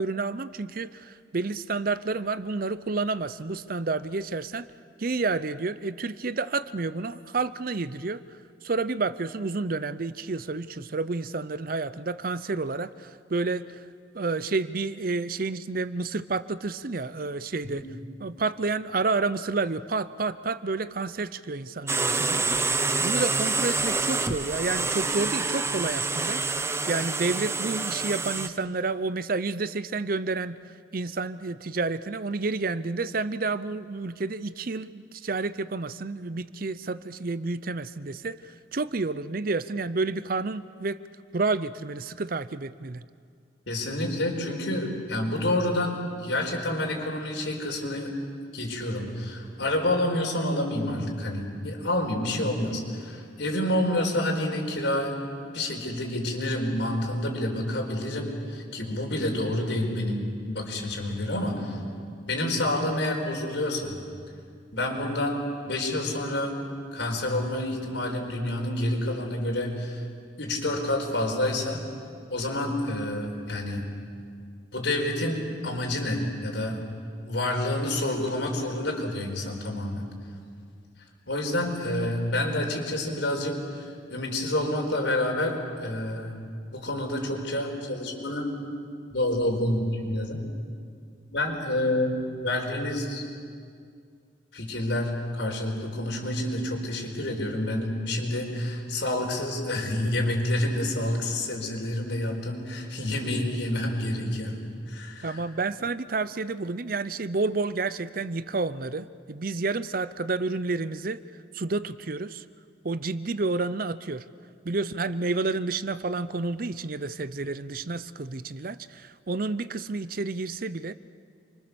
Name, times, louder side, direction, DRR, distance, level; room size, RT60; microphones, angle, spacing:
voice 1, 0.0-4.7 5.0-8.2 8.6-13.9 14.1-17.9 18.2-26.6 26.9-30.6 30.9-41.0 41.3-43.0 105.2-111.2 111.5-112.5 112.8-114.2 114.6-120.9, right 3 dB, 50° right, 15 dB, 0.6 m, -30 dB
sound 1, 21.9-28.5, right 3 dB, 15° right, 0.7 m, -27 dB
voice 2, 43.7-48.1 48.5-55.2 55.5-61.8 62.3-64.0 64.7-66.6 66.9-70.0 70.4-71.8 72.3-73.9 74.7-76.8 77.2-80.0 81.3-86.3 86.7-88.6 89.1-90.4 91.3-93.2 94.5-104.6 104.9-105.4, left 1 dB, 75° left, 2 dB, 4.8 m, -28 dB
29.0 x 24.5 x 7.0 m, 2.2 s
head